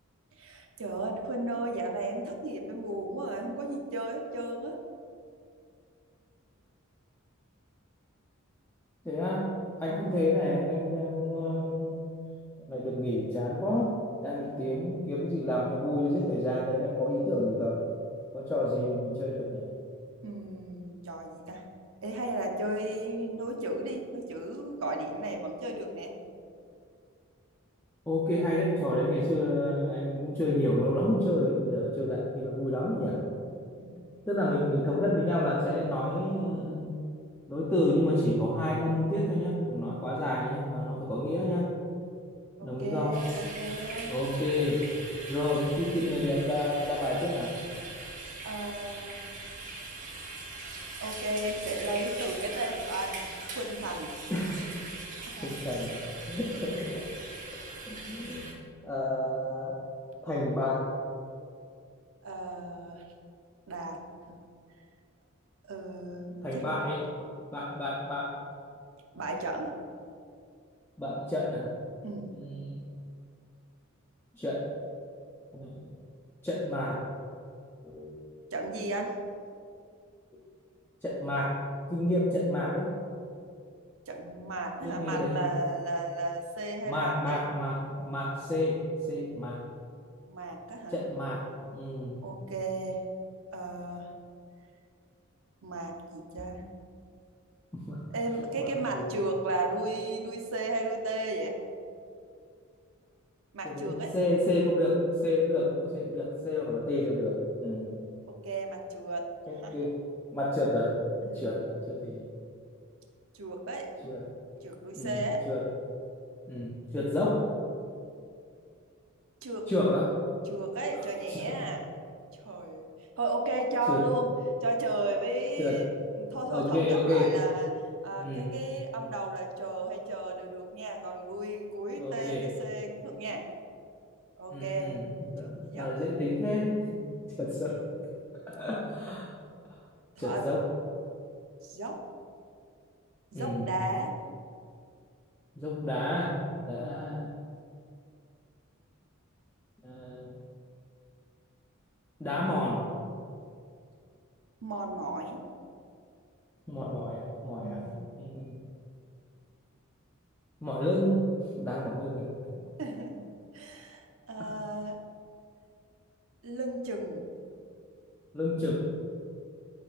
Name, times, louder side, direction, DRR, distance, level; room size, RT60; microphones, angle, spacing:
voice 1, 0.4-4.8 9.9-10.3 14.4-14.5 20.2-21.6 22.0-26.1 33.8-34.2 42.6-44.1 48.4-49.2 51.0-54.1 55.3-55.5 62.2-63.0 63.7-64.0 64.3-64.4 65.7-66.8 69.1-69.8 72.0-72.3 78.5-79.1 84.1-87.5 89.2-89.3 90.3-91.0 92.2-93.0 93.5-94.1 95.6-96.6 98.1-101.6 103.5-104.1 108.3-109.3 109.6-109.7 111.2-111.4 113.3-113.9 114.6-115.4 119.4-119.7 120.5-121.8 122.4-122.9 123.2-124.3 124.6-125.9 126.2-127.7 128.0-133.4 134.4-135.0 135.4-135.9 137.7-138.1 140.2-140.5 141.6-142.0 143.3-144.1 146.7-147.0 154.6-155.4 157.6-158.1 162.8-163.3 163.5-165.0 166.4-167.2, right 2 dB, 70° right, 2 dB, 0.7 m, -34 dB
voice 2, 9.0-9.5 9.8-12.1 12.7-17.8 18.3-19.7 28.1-33.3 34.3-37.0 37.5-41.7 42.6-43.2 44.1-44.9 45.2-47.5 54.3-54.7 55.4-57.0 57.9-58.5 58.8-59.8 60.2-60.8 66.4-67.0 67.5-68.3 71.0-71.7 72.4-72.8 74.3-74.6 75.5-75.9 76.4-77.0 77.8-78.3 81.0-81.6 81.9-82.9 84.8-85.4 86.8-88.8 89.1-89.6 90.9-91.4 91.7-92.2 97.7-98.0 98.6-99.1 103.6-107.9 109.5-110.0 110.3-111.0 111.3-112.3 114.0-114.3 115.0-115.6 116.5-117.5 119.7-120.2 120.9-121.5 123.9-124.1 125.6-125.8 126.3-127.4 128.2-128.5 132.0-132.4 134.5-137.0 137.4-137.8 138.5-139.3 139.7-139.8 140.2-140.6 143.3-143.6 145.6-146.4 146.7-147.3 149.8-150.3 152.2-152.8 156.7-157.8 158.2-158.5 160.6-161.2 161.6-162.3 168.3-168.7, left 1 dB, 10° left, -6 dB, 0.6 m, -30 dB
sound 1, 43.1-58.5, right 3 dB, 40° right, 1.0 m, -42 dB
8.1 x 5.0 x 2.5 m, 2.3 s
head